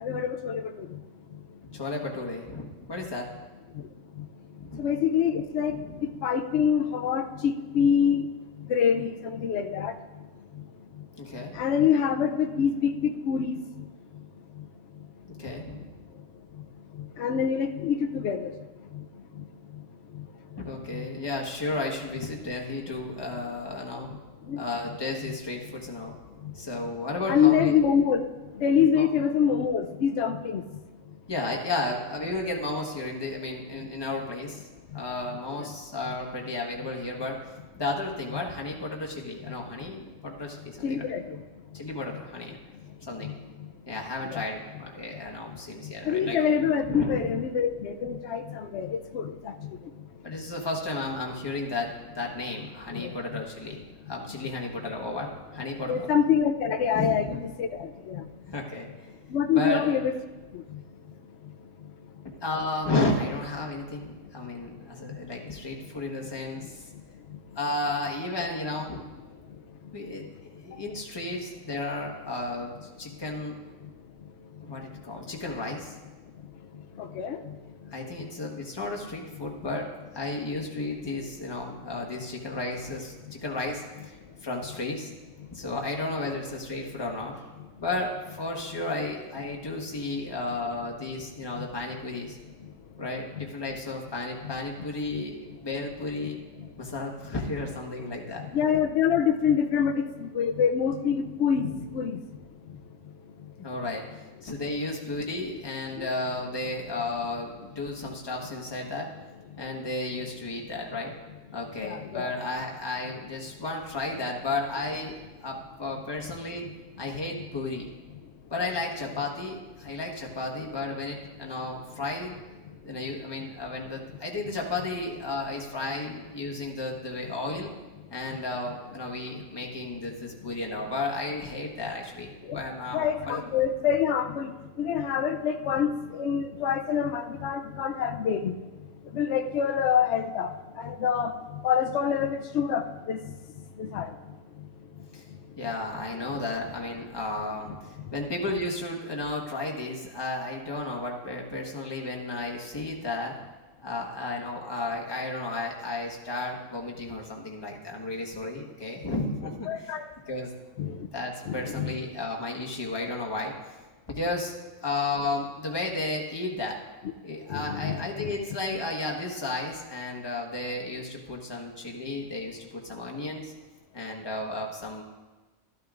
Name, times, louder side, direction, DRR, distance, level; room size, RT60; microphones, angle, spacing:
voice 1, 0.0-0.9 4.8-5.7 6.0-8.3 8.7-9.9 11.6-13.5 17.2-18.5 20.9-21.1 24.5-24.6 27.3-28.2 28.6-30.6 35.6-35.7 40.8-41.4 43.2-43.3 44.2-44.4 46.0-49.7 52.9-53.1 55.9-58.2 59.3-60.1 60.5-60.6 77.0-77.4 93.4-93.5 98.5-102.2 111.8-112.3 132.4-132.6 132.9-134.5 134.8-138.5 139.1-140.5 140.8-141.3 141.6-143.2 143.8-144.1 146.2-146.4 159.7-160.0 160.8-161.0 161.5-161.9 167.5-168.3, left 8 dB, 65° left, 5 dB, 0.8 m, -26 dB
voice 2, 1.7-3.3 4.6-4.8 5.7-6.0 11.2-11.6 15.4-15.8 20.6-24.1 24.6-26.1 26.5-27.7 28.9-29.1 31.3-34.7 34.9-37.5 37.7-41.1 41.7-42.6 43.0-43.3 43.9-46.4 46.8-47.4 47.8-47.9 50.2-56.1 56.9-57.4 58.4-58.9 59.5-59.9 62.4-66.8 67.5-69.4 69.9-70.3 70.5-73.5 74.6-75.9 76.7-76.8 77.9-85.1 85.5-87.4 87.8-92.4 93.0-96.4 96.7-98.5 101.7-101.8 103.6-109.1 109.6-111.1 111.5-116.7 117.0-117.9 118.5-122.4 122.8-127.7 128.1-133.4 145.1-145.2 145.6-153.4 153.8-159.9 160.3-160.5 161.1-163.5 164.1-164.5 164.8-166.8 167.2-173.5 173.9-175.0, left 2 dB, 20° left, -1 dB, 1.2 m, -33 dB
12.5 x 12.5 x 2.5 m, 1.2 s
omnidirectional pair, 1.4 m